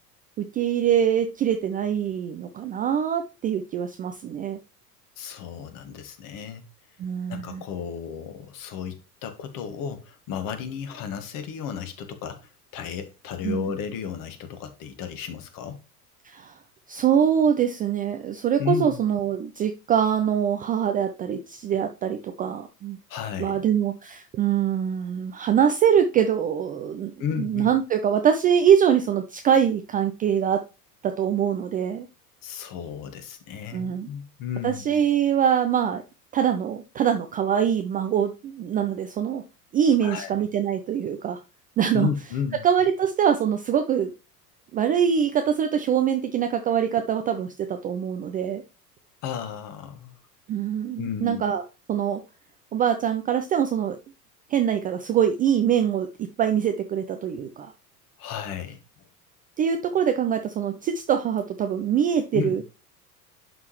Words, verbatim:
受け入れきれてないのかなっていう気はしますね。そうなんですね。うなんかん。こう、そういったことを周りに話せるような人とか、たえ頼うん。れるような人とかっていたりしますか？そうですね。それこそ、うん。その、実家の母であったり、父であったりとか、うん、まあ、はい。でも、うーん、話せるけど、うんん、うん。なんというか、私以上にその近い関係があったと思うので、そうですね。うん。うん。私は、まあ、ただのただの可愛い孫なので、その、いい面しかはい。見てないというか、あの、うんうん。関わりとしてはそのすごく悪い言い方すると表面的な関わり方を多分してたと思うので、ああ。うーん、なんうん。か、その、おばあちゃんからしてもその、変な言い方、すごいいい面をいっぱい見せてくれたというか、はい。っていうところで考えたその父と母と多分見えてうん。る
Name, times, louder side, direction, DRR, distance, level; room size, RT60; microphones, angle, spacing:
voice 1, 0.4-4.6 7.0-7.6 13.4-13.7 16.2-16.5 16.9-23.0 23.4-27.1 27.4-30.6 31.0-32.1 33.7-34.1 34.6-36.0 36.3-39.4 39.7-41.4 41.8-42.1 42.6-44.1 44.7-48.6 50.5-51.6 51.9-52.2 52.7-54.0 54.5-57.7 59.6-62.6, right 8 dB, 20° right, 6 dB, 0.4 m, -23 dB
voice 2, 5.2-6.6 7.3-15.8 18.6-19.0 23.1-23.6 27.2-27.7 32.4-35.0 40.0-40.3 41.9-42.7 49.2-50.2 51.0-51.4 58.2-58.8 62.3-62.6, left 8 dB, 40° left, 8 dB, 1.3 m, -33 dB
11.0 x 3.7 x 3.0 m, 0.29 s
figure-of-eight pair, 80°, 49 cm